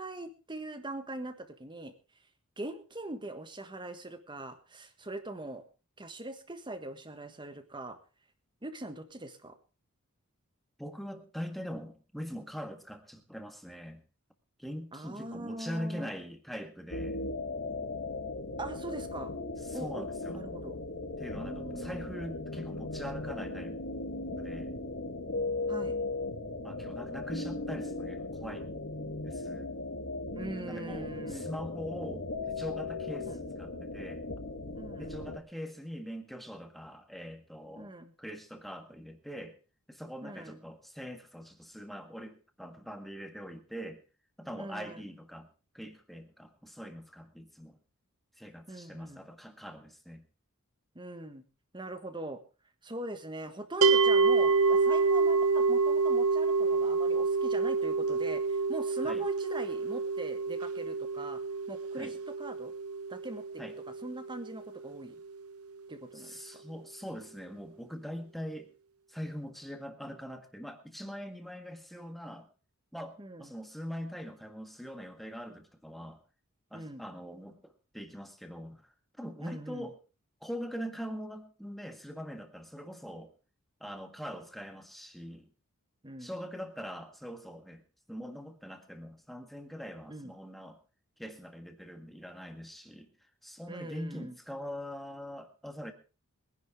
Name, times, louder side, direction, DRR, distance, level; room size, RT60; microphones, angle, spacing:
voice 1, 0.0-1.9 2.6-5.7 6.0-8.0 8.6-9.6 14.9-16.1 18.6-19.3 19.7-20.8 21.4-22.2 25.7-26.0 30.3-31.4 33.2-33.4 34.7-35.2 37.7-38.1 40.2-40.6 44.6-45.1 48.7-49.3 50.9-51.4 51.7-52.4 52.8-61.4 61.7-62.7 63.1-63.4 63.9-65.2 65.9-66.6 73.2-73.5 76.7-77.0 79.4-79.9 86.0-86.3 90.1-90.3 93.7-94.4, right 2 dB, 20° right, 8 dB, 1.5 m, -42 dB
voice 2, 10.8-14.0 14.6-17.2 19.7-20.4 21.2-23.8 24.4-24.7 26.6-28.7 29.2-29.7 30.6-34.2 35.0-37.9 38.2-39.6 39.9-44.0 44.4-45.5 45.7-47.8 48.4-50.3 59.0-59.2 61.9-62.1 63.6-63.7 66.2-68.7 69.1-72.5 72.9-76.2 76.7-78.9 79.2-80.0 80.4-83.3 83.8-85.5 86.2-87.8 88.1-90.8 91.2-93.1 93.4-95.9, equal, ahead, 6 dB, 1.7 m, -42 dB
sound 1, 16.9-35.4, left 2 dB, 55° left, 1.8 m, -37 dB
sound 2, 53.8-65.0, right 4 dB, 75° right, 1.0 m, -28 dB
22.5 x 10.5 x 3.7 m, 0.32 s
head